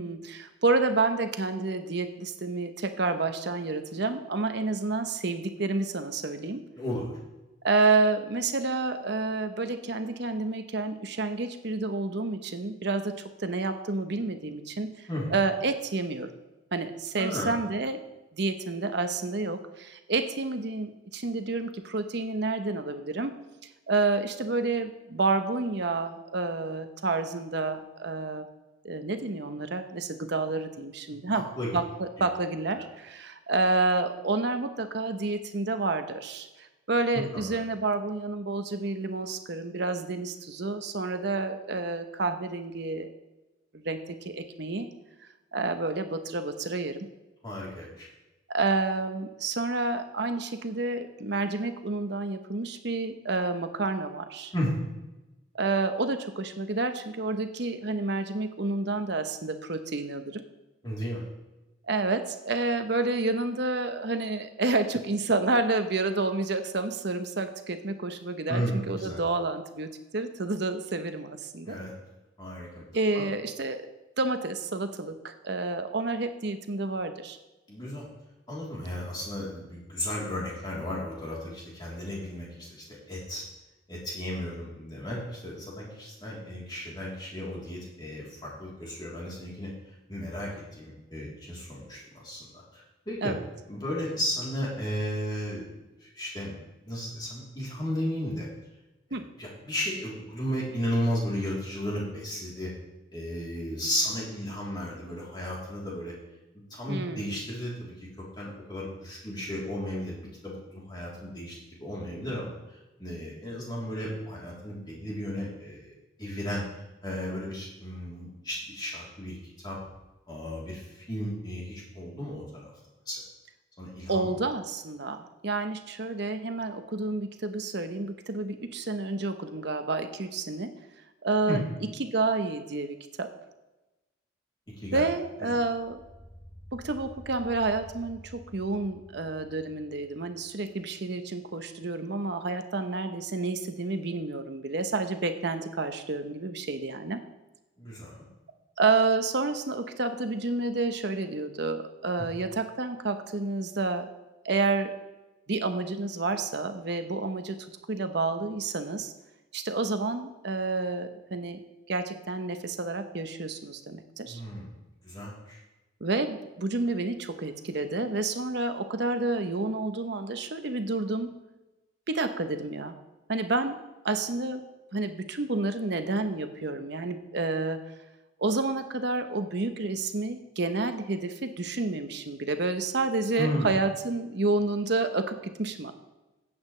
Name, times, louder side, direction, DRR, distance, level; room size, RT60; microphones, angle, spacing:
voice 1, 0.0-6.6 7.6-16.3 16.7-18.0 18.3-23.3 23.9-28.5 28.8-43.1 43.7-44.9 45.5-47.1 48.5-54.5 55.5-60.4 61.9-71.8 72.9-73.8 74.2-77.4 93.2-93.4 99.1-99.3 106.9-107.4 124.1-130.7 131.2-131.6 132.0-133.3 134.9-136.0 136.7-147.2 148.8-154.1 154.4-154.9 155.5-157.6 157.9-159.1 159.5-161.6 161.9-164.4 166.0-171.3 172.1-173.0 173.3-173.8 174.0-174.6 174.9-177.8 178.4-185.9, right 3 dB, 60° right, 8 dB, 0.9 m, -29 dB
voice 2, 6.7-7.2 15.1-15.3 17.1-17.6 31.1-31.8 32.2-32.3 32.7-32.8 37.1-37.6 47.4-48.1 54.5-54.8 60.8-61.2 68.5-69.2 71.6-71.9 72.4-72.8 73.1-73.3 77.7-78.1 78.5-83.4 83.9-89.7 90.1-93.3 93.7-95.7 96.0-96.6 96.8-98.5 99.1-102.7 103.1-106.1 106.7-108.1 108.4-116.6 117.0-119.4 119.6-119.8 120.3-122.7 123.1-123.2 123.8-124.3 131.5-131.7 134.8-135.0 135.5-135.6 147.8-148.3 164.2-164.7 165.0-165.6 183.4-183.8, equal, 25° left, -5 dB, 3.4 m, -34 dB
sound 1, 135.8-140.9, equal, ahead, 3.9 m, -50 dB
14.5 x 8.7 x 3.3 m, 1.0 s
head